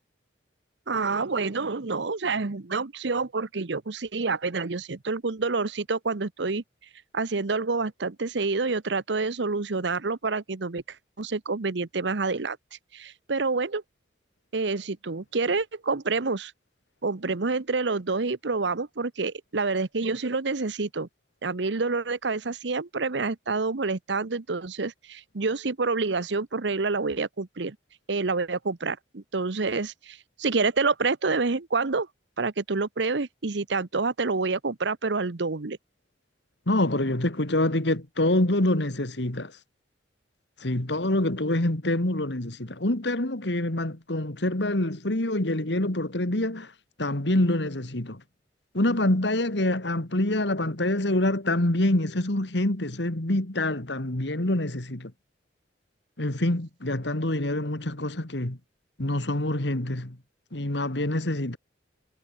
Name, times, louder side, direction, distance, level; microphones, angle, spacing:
voice 1, 0.9-6.6 7.1-10.8 11.2-12.6 12.9-13.8 14.5-16.5 17.0-21.1 21.4-27.8 28.1-32.1 32.4-35.8, right 3 dB, 70° right, 0.9 m, -28 dB
voice 2, 36.7-39.5 40.6-46.7 47.0-48.2 48.7-55.1 56.2-58.6 59.0-60.2 60.5-61.6, left 1 dB, 65° left, 2.4 m, -26 dB
head